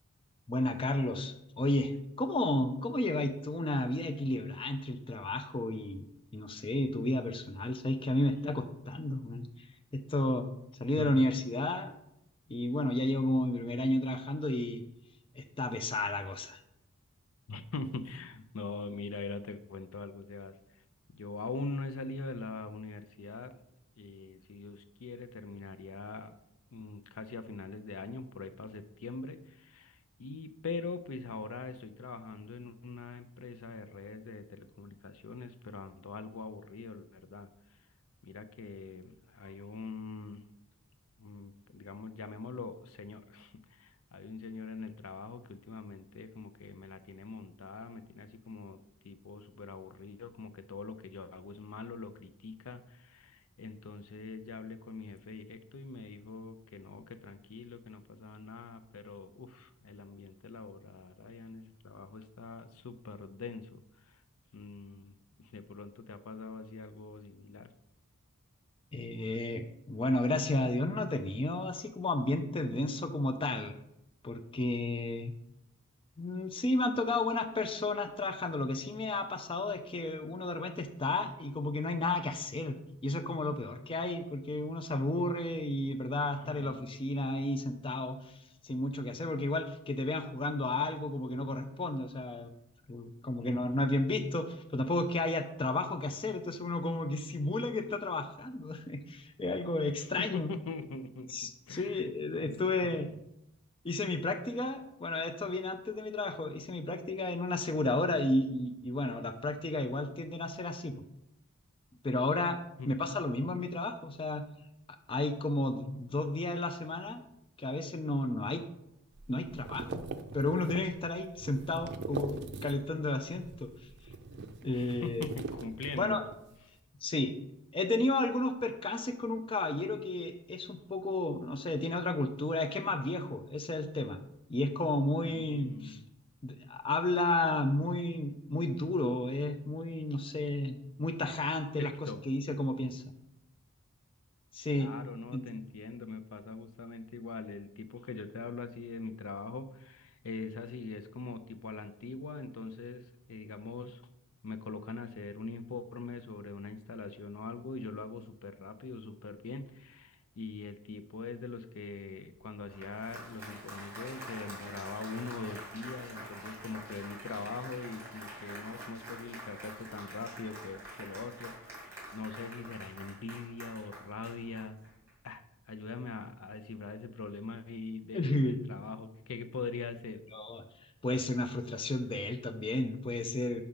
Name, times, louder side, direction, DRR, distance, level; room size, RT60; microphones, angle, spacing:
voice 1, 0.5-6.1 6.3-9.5 9.9-10.5 10.8-11.9 12.5-14.8 15.4-16.6 68.9-73.7 74.2-75.3 76.2-82.8 83.0-88.3 88.6-92.5 92.9-100.5 101.3-103.1 103.8-111.0 112.0-112.6 112.9-114.4 115.1-117.2 117.6-118.6 119.3-120.0 120.3-123.7 124.6-125.3 125.9-126.2 127.0-127.3 127.7-134.2 134.5-136.0 136.4-143.0 144.5-144.9 145.3-145.4 178.1-178.6 180.3-180.6 181.0-183.6, left 2 dB, 25° left, 8 dB, 0.4 m, -32 dB
voice 2, 17.5-20.6 21.1-23.5 24.0-26.3 26.7-37.5 38.2-40.4 41.2-48.8 49.0-64.2 64.5-65.1 65.4-67.7 86.4-86.8 93.4-93.9 100.2-102.5 102.8-103.0 112.8-112.9 124.7-126.2 135.2-136.0 141.8-142.2 144.7-154.0 154.4-174.8 175.2-180.2, left 4 dB, 75° left, 12 dB, 0.5 m, -43 dB
sound 1, 119.1-123.0 123.3-126.5, right 3 dB, 55° right, 0.5 m, -42 dB
Applause, 162.7-175.1, right 1 dB, 10° right, 2.0 m, -47 dB
5.8 x 5.0 x 5.5 m, 0.81 s
head